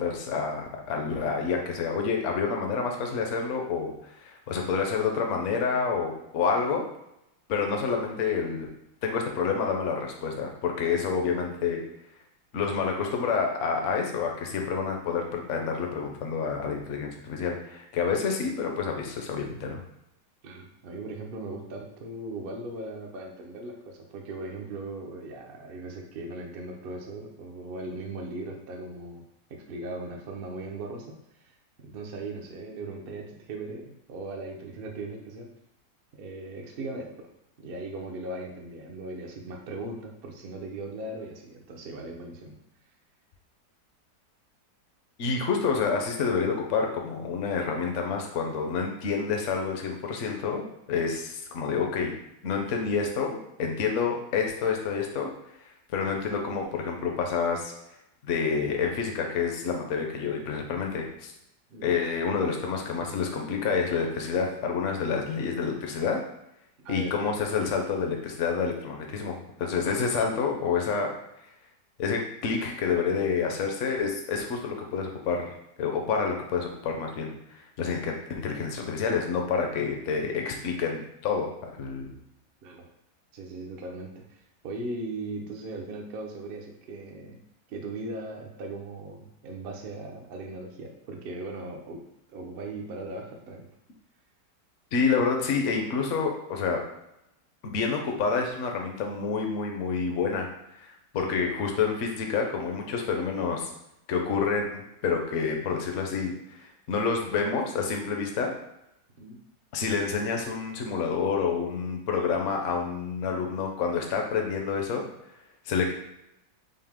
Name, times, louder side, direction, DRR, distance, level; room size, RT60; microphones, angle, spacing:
voice 1, 0.0-6.9 7.5-8.7 9.0-11.8 12.5-19.8 45.2-52.2 52.4-55.3 55.9-57.7 58.2-61.3 61.8-66.2 66.9-71.1 72.0-77.3 77.8-82.1 94.9-96.8 97.6-100.5 100.8-100.9 101.1-103.7 104.1-106.3 106.6-108.5 109.7-115.0 115.7-115.9, left 5 dB, 60° left, 2 dB, 0.8 m, -28 dB
voice 2, 20.4-29.2 29.5-35.5 36.1-37.3 37.6-42.6 47.6-47.7 61.7-61.9 66.8-67.3 82.6-82.9 83.3-87.4 87.7-92.0 92.3-93.7 101.2-101.4 109.2-109.4, right 2 dB, 70° right, 1 dB, 0.5 m, -38 dB
5.6 x 2.0 x 3.5 m, 0.83 s
omnidirectional pair, 1.9 m